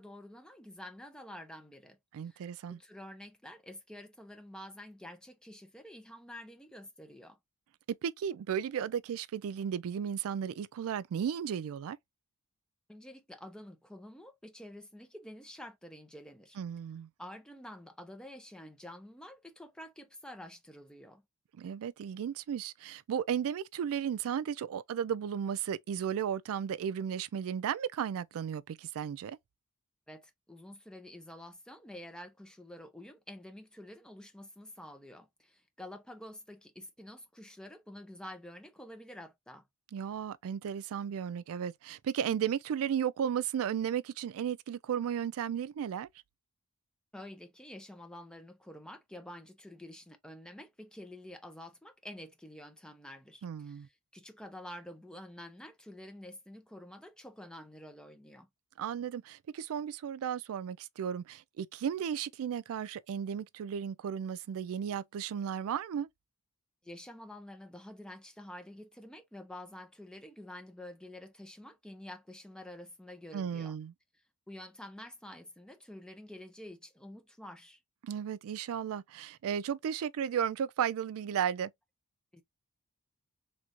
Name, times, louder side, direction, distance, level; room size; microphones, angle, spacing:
voice 1, 0.0-2.0 2.3-2.4 2.7-7.4 12.9-16.6 17.2-21.2 30.1-39.7 47.1-58.5 66.8-73.7 74.5-77.8 82.3-82.4, left 1 dB, 5° left, 0.7 m, -49 dB
voice 2, 2.1-2.8 8.0-12.0 16.6-17.1 21.5-29.4 39.9-46.1 53.4-53.9 58.8-66.1 73.3-73.9 78.0-81.7, right 8 dB, 65° right, 0.3 m, -34 dB
3.3 x 2.6 x 2.9 m
head